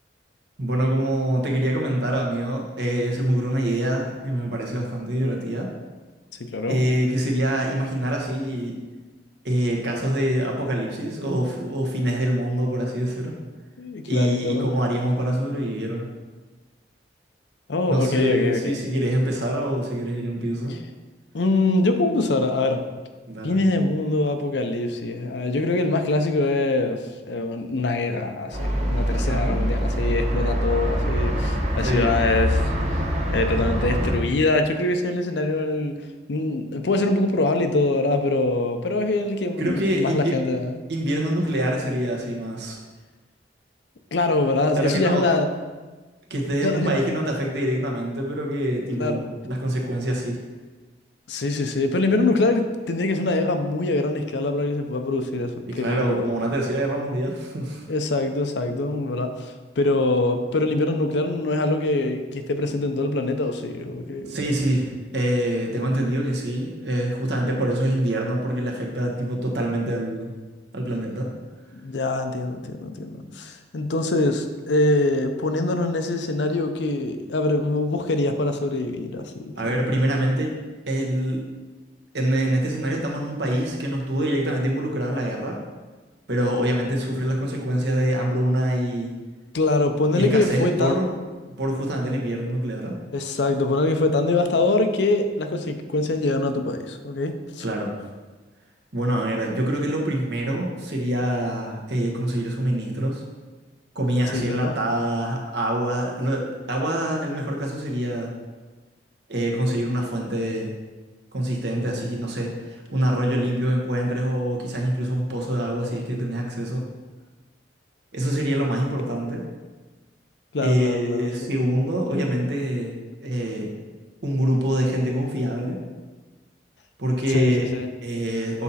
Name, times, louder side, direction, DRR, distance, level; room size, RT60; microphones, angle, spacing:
voice 1, 0.6-5.7 6.7-8.8 9.4-13.3 14.1-16.0 17.9-20.8 23.3-23.5 29.1-29.6 31.8-32.1 39.6-40.4 40.9-42.8 44.8-45.2 46.3-50.4 55.7-57.8 64.3-70.3 70.7-71.3 79.6-80.5 80.9-81.4 82.1-85.6 86.3-89.1 90.1-91.1 91.6-92.9 97.6-97.9 98.9-103.2 103.9-108.3 109.3-110.7 111.3-116.9 118.1-119.4 120.6-123.0 123.2-123.7 124.2-125.8 127.0-127.6 128.0-128.6, right 1 dB, 70° right, 0 dB, 1.2 m, -25 dB
voice 2, 6.4-6.8 13.8-14.7 17.7-18.8 20.7-20.8 21.3-22.8 23.4-32.7 33.3-40.8 44.1-45.5 46.6-47.0 48.9-49.2 51.3-56.4 57.9-64.3 71.7-80.3 89.5-91.2 93.1-97.6 104.3-104.7 120.5-121.5 127.3-127.9, left 2 dB, 75° left, 7 dB, 0.6 m, -24 dB
sound 1, 28.5-34.1, equal, 40° right, 1.2 m, -24 dB
7.1 x 4.2 x 4.1 m, 1.3 s
head